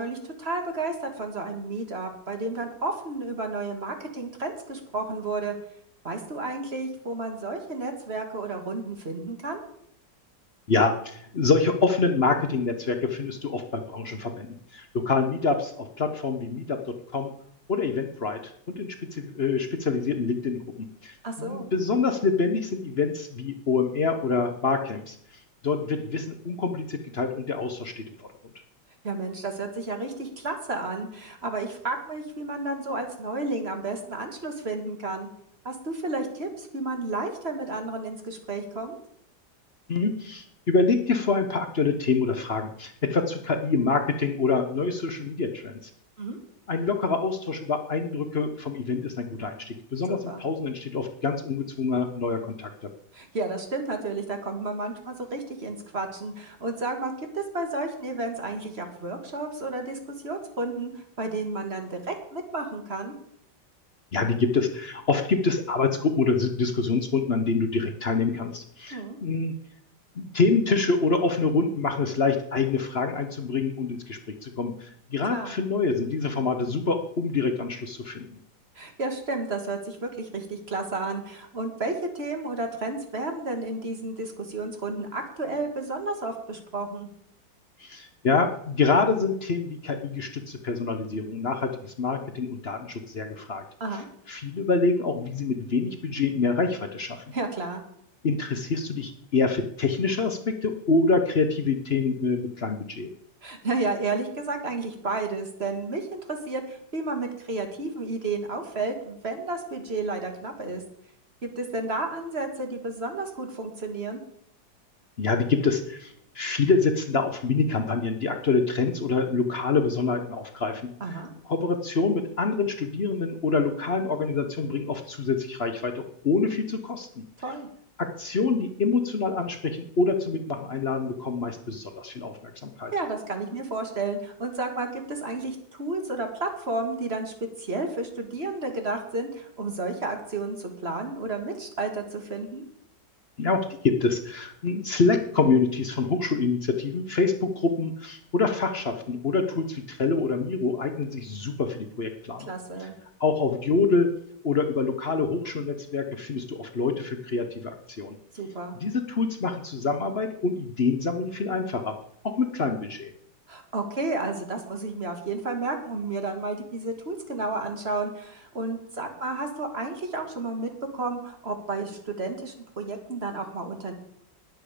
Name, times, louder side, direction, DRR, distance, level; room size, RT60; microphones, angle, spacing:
voice 1, 0.0-5.6 6.0-9.6 21.2-21.7 29.0-35.3 35.6-39.0 46.2-46.4 50.1-50.5 53.1-63.1 68.9-69.2 75.3-75.5 78.8-87.1 93.8-94.1 97.3-97.8 103.4-110.8 111.4-114.2 121.0-121.3 127.4-127.7 132.9-142.7 152.5-153.0 158.3-158.8 163.5-173.9, right 3 dB, 35° right, 4 dB, 2.1 m, -32 dB
voice 2, 10.7-16.8 17.1-17.3 17.7-25.2 25.6-28.3 39.9-45.8 46.7-52.7 64.1-69.5 70.2-78.4 87.8-93.6 94.3-97.2 98.2-103.1 115.2-120.8 121.5-127.2 128.0-132.9 143.4-152.5 153.2-154.1 154.4-158.2 158.8-162.0 162.2-163.1, left 4 dB, 45° left, 7 dB, 0.9 m, -26 dB
19.5 x 7.8 x 5.1 m, 0.69 s
omnidirectional pair, 2.0 m